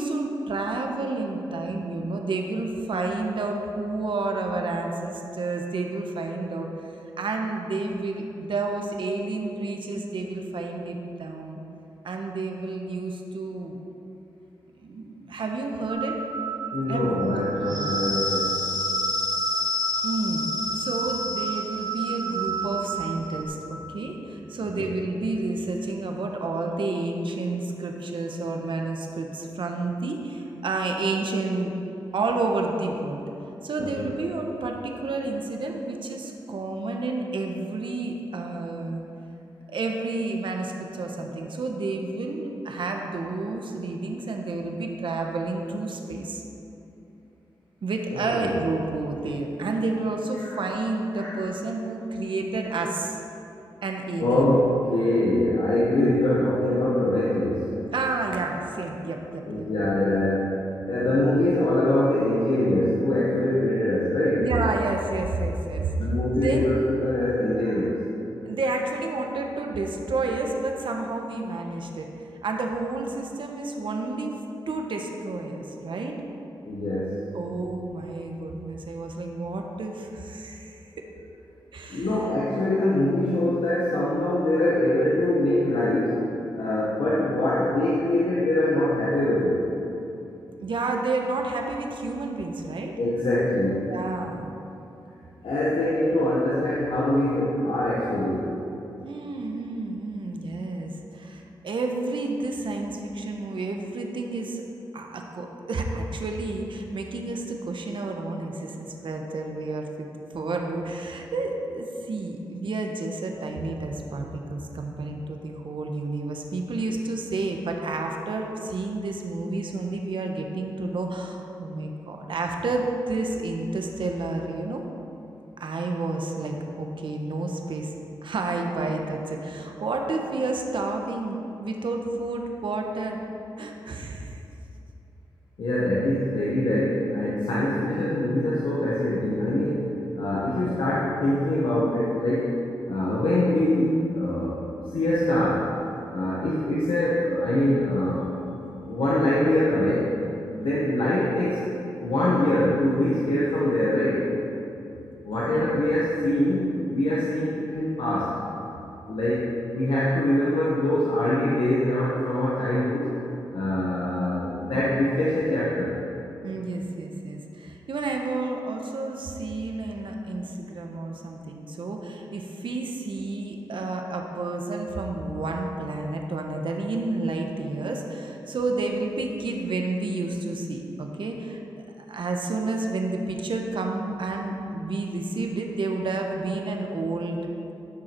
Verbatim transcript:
to travel in time, you know, they will find out who are our ancestors, they will find out, and they will, those alien creatures, they will find it down, and they will use to. Have you heard it? No, I have not heard Mm. So there will be a group of scientists, okay? So they will be researching about all the ancient scriptures or manuscripts from the uh, ancient all over the world. So there will be one particular incident which is common in every uh, every manuscripts or something. So they will have those readings and they will be traveling through space with it. a Okay. group over there, and they will also find the person who created us, an alien. Okay, I believe you are talking about the Matrix. Ah, yeah, same. Yep, yep, yep. Yeah, yeah, yeah. Yeah, the movie is all about the engineers who actually created us, right? Yeah, yes, yes, yes, yes. The movie is They portrayed as engineers. they actually wanted to destroy us, but somehow we managed it. And the whole system is only f- to destroy us, right? Yes. Oh my goodness, I was like, what if? No, actually, the movie shows that somehow they were able to make lives, uh, but what they created, they were not happy with it. Yeah, they're not happy with human beings, right? Exactly. Yeah. As they came to understand how we are actually. Mm-hmm. Yes. Every this science fiction movie, everything is uh, co- actually making us to question our own existence, whether we are fit for. See, we are just a tiny dust particles comparing to the whole universe. People used to say, but after seeing these movies only, we are getting to know. Oh my God! After this Interstellar, you know. I was like, okay, no space. Hi, bye, that's it. What if we are starving without food, water? Yeah, that is very right. And science fiction movies are so fascinating. I mean, uh, if you start thinking about it, like uh, when we uh, see a star, uh, if it's a, uh, I mean, uh, one light year away, then light takes one year to reach here from there, right? Whatever we are seeing, we are seeing it in past. Like we have to remember those early days in our from our childhoods, uh, that reflection chapter. Mm, yes, yes, yes. Even I've al- also seen in uh, Instagram or something. So if we see uh, a person from one planet to another in light years, so they will be kid when we used to see. Okay, as soon as when the picture come and we received it, they would have been an old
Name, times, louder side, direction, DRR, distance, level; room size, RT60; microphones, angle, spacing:
voice 1, 0.0-6.9 7.2-11.6 12.0-13.8 14.8-16.2 16.9-17.4 17.7-17.9 20.0-31.7 32.1-33.2 33.6-39.0 39.7-46.4 47.8-53.2 53.8-54.5 57.9-59.7 64.4-65.9 66.3-66.8 68.4-72.1 72.4-74.4 74.7-76.1 77.3-80.8 81.7-82.1 90.6-92.9 93.8-94.6 99.0-104.6 104.9-110.1 110.3-124.8 125.6-127.9 128.2-133.2 133.6-134.4 145.1-145.2 155.3-156.0 166.4-181.6 182.1-187.4, right 3 dB, 75° right, 2 dB, 1.1 m, -30 dB
sound 1, 15.9-23.4, right 1 dB, 55° right, 1.6 m, -29 dB
voice 2, 16.7-18.5 24.7-24.8 33.8-34.0 48.1-48.5 50.4-50.6 51.1-51.4 54.2-57.7 59.4-60.6 60.9-64.5 65.9-68.0 76.7-77.2 81.9-86.3 86.6-89.6 93.0-93.9 95.4-98.5 135.6-139.9 140.2-142.6 142.9-144.6 144.9-145.7 146.1-148.3 148.8-150.1 150.5-151.6 152.0-154.3 155.2-158.4 159.1-163.1 163.5-166.0, left 1 dB, 80° left, -7 dB, 1.4 m, -24 dB
14.0 x 6.3 x 4.6 m, 2.9 s
cardioid pair, 60°, 9 cm